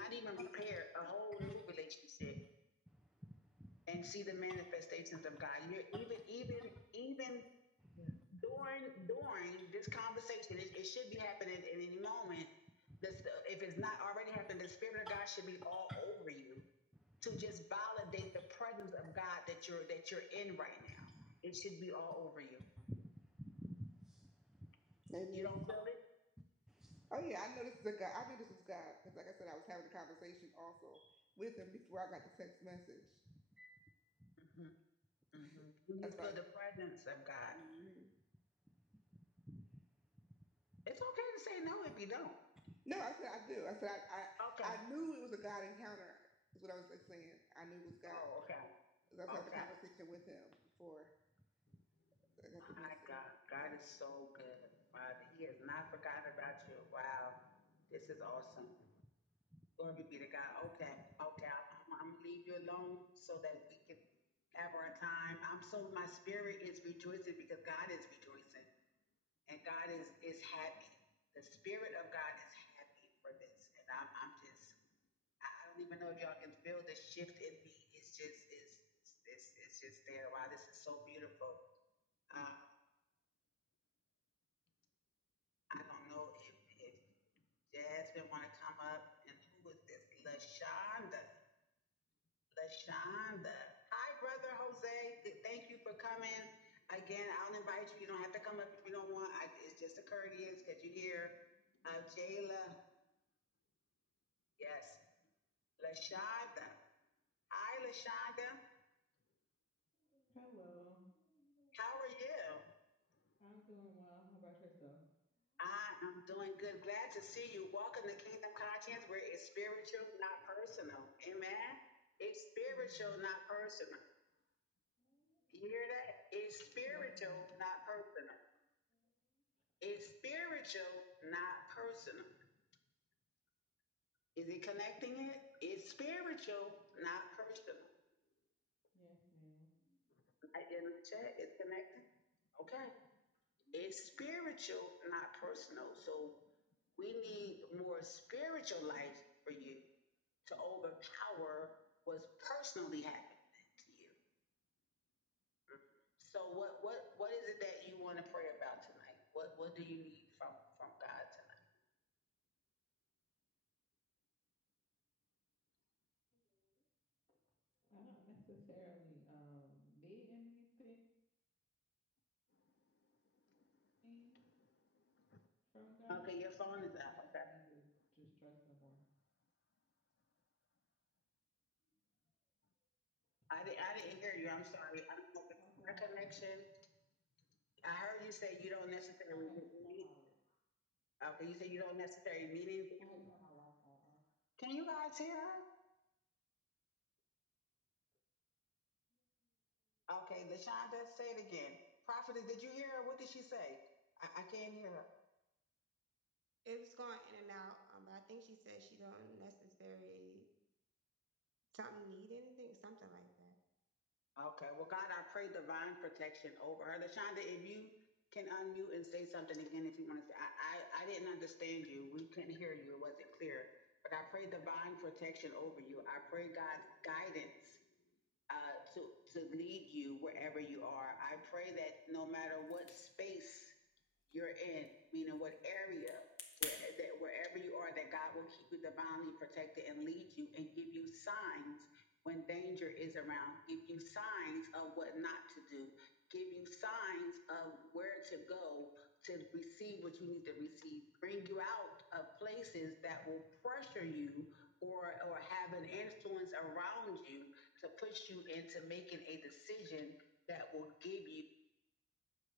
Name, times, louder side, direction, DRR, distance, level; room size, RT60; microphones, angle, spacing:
voice 1, 0.0-2.3 3.9-7.4 8.0-8.1 8.4-12.5 13.0-16.6 17.2-21.1 21.4-22.6 25.3-26.0 34.4-34.7 35.3-37.6 40.9-42.3 44.4-44.7 48.1-48.7 49.3-49.7 52.6-57.4 57.9-59.0 59.8-64.0 64.5-68.7 69.5-70.9 71.3-74.7 75.4-78.8 79.2-81.6 82.3-82.7 85.7-86.9 87.7-91.3 92.6-101.3 101.8-102.8 104.6-105.0 105.8-106.8 107.5-108.6 111.7-112.6 115.6-121.8 122.2-124.0 125.5-128.4 129.8-132.3 134.4-137.9 140.5-142.0 142.5-142.9 143.7-146.4 147.0-149.9 150.5-151.7 152.1-153.2 153.5-153.6 153.9-154.1 155.7-155.8 156.2-161.5 175.3-175.4 176.1-177.5 183.5-185.4 185.8-186.6 187.8-190.0 191.2-193.2 194.6-195.6 200.1-201.8 202.1-203.8 204.2-205.1 214.4-217.9 218.3-223.7 224.0-227.8 228.5-233.7 234.3-236.3 236.6-260.1 260.5-261.4, left 4 dB, 60° left, 9 dB, 0.5 m, -47 dB
voice 2, 2.9-3.9 5.9-6.2 6.4-6.7 7.8-8.2 9.9-10.0 10.6-10.7 12.9-13.0 13.8-13.9 15.1-15.2 15.9-16.0 17.0-17.4 21.0-21.4 22.8-25.7 26.7-33.9 34.2-34.3 35.3-35.6 36.0-36.3 37.5-38.1 39.5-39.8 42.9-46.3 46.5-48.2 49.1-51.1 52.4-52.9 53.6-53.8 59.5-59.6, right 1 dB, 5° right, 2 dB, 0.4 m, -52 dB
voice 3, 110.1-111.8 113.4-115.0 115.4-115.5 121.0-121.1 122.7-123.2 125.0-125.7 126.9-127.4 128.9-129.2 138.9-140.4 143.6-143.8 144.1-144.3 166.3-166.7 167.3-167.4 167.8-171.0 174.0-174.4 174.9-175.0 175.7-177.8 178.1-179.0 185.6-186.5 189.3-190.6 193.0-194.2, left 1 dB, 35° left, -1 dB, 1.7 m, -63 dB
voice 4, 206.6-210.5 211.7-213.6, right 3 dB, 65° right, 8 dB, 0.7 m, -54 dB
sound 1, 232.6-236.8, left 6 dB, 90° left, 1.1 m, -52 dB
11.5 x 7.3 x 3.2 m, 0.89 s
head